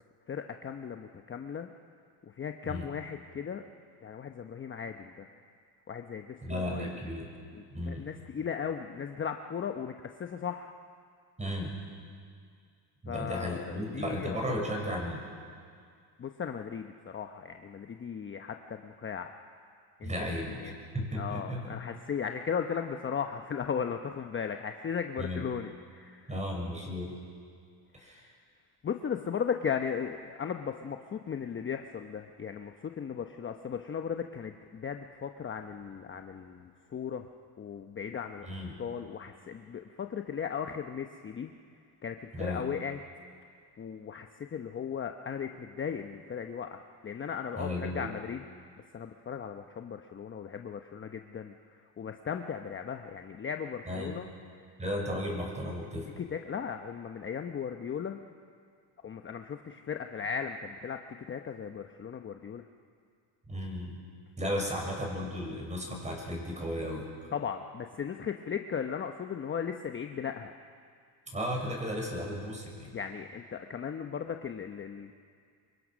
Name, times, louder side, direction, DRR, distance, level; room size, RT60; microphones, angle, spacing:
voice 1, 0.3-1.7 2.2-3.6 4.0-5.3 5.9-6.9 7.5-10.7 13.1-14.4 16.2-19.4 20.0-20.7 21.2-26.3 28.0-28.3 28.8-37.3 37.6-38.5 38.8-41.5 42.0-43.0 43.8-48.5 48.9-54.3 56.2-58.2 59.0-62.6 67.3-70.5 72.9-75.1, left 7 dB, 25° left, 5 dB, 0.9 m, -37 dB
voice 2, 6.4-7.3 7.7-8.1 11.4-11.8 13.0-15.2 20.0-20.6 20.9-21.7 25.2-25.5 26.3-27.2 27.9-28.3 38.4-38.7 42.3-42.7 47.6-48.1 53.9-54.2 54.8-56.1 63.5-64.0 64.4-67.3 71.3-72.9, equal, 15° right, 0 dB, 6.7 m, -35 dB
26.5 x 23.5 x 6.3 m, 2.2 s
supercardioid pair, 110°, 47 cm